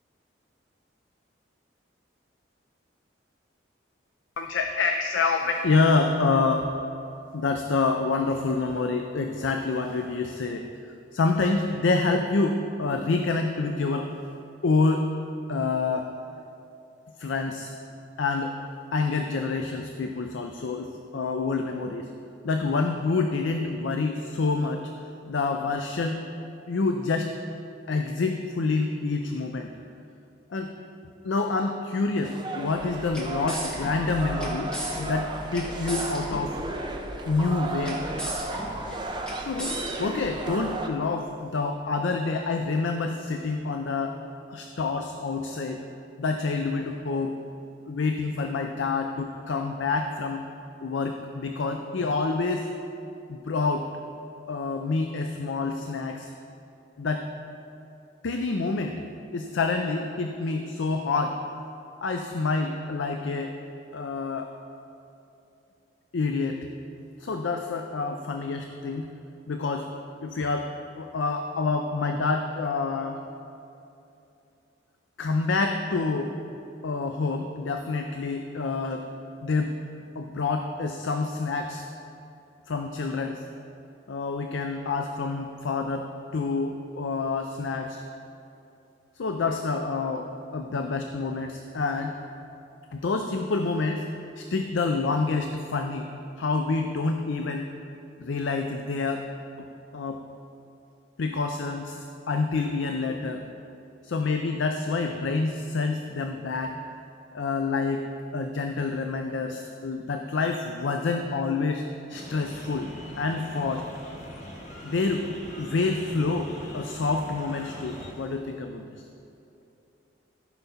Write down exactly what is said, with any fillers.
To excel. Yeah, uh, that's the wonderful memory. Exactly what you just said. Sometimes they help you uh, reconnect with your old uh, friends and younger generations people's also uh, old memories. That one who didn't worry so much, the version you just exit fully each moment. And now I'm curious, what is the last random memory that hit you out of new way? So, okay, don't laugh. The other day, I remember sitting on the stairs outside the childhood home, waiting for my dad to come back from work because he always brought uh, me a small snacks. That tiny moment is suddenly hit me so hard. I smiled like a uh, idiot. So that's the uh, funniest thing because if we are uh, our my dad uh, come back to uh, home, definitely uh, they brought us some snacks from children. Uh, we can ask from father to uh, snacks. So that's the uh, the best moments, and those simple moments stick the longest. Funny how we don't even realize their uh, precautions until year later. So maybe that's why brain sends them back uh, like uh, gentle reminders that life wasn't always stressful and fast. There were flow, uh, soft moments too. What do you think about this?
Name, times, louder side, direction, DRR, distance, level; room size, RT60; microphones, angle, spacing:
voice 1, 4.4-6.7 7.3-10.6 11.1-14.1 14.6-15.1 15.5-16.1 17.2-17.7 18.2-18.5 18.9-22.1 22.4-24.9 25.3-26.2 26.7-27.3 27.9-29.7 30.5-30.7 31.2-36.6 37.3-38.0 39.5-44.2 44.5-45.8 46.2-47.4 47.9-50.4 50.8-52.7 53.3-53.9 54.5-56.3 57.0-57.3 58.2-59.0 59.3-61.4 62.0-63.5 63.9-64.5 66.1-66.7 67.2-69.1 69.5-69.9 70.2-70.7 71.0-73.2 75.2-76.3 76.8-79.1 79.4-79.7 80.2-81.8 82.7-83.4 84.1-88.0 89.2-92.1 92.9-94.0 94.4-96.1 96.4-97.7 98.2-99.2 99.9-100.2 101.2-103.4 104.0-106.8 107.3-108.1 108.3-112.9 113.2-113.9 114.8-115.3 115.6-119.0, left 3 dB, 70° left, 5 dB, 0.5 m, -27 dB
sound 1, 32.2-40.9, right 2 dB, 25° right, 0.6 m, -35 dB
sound 2, 32.7-40.8, right 1 dB, 5° left, 1.2 m, -37 dB
sound 3, 112.1-118.1, equal, 35° left, 1.3 m, -42 dB
14.0 x 5.7 x 4.2 m, 2.7 s
head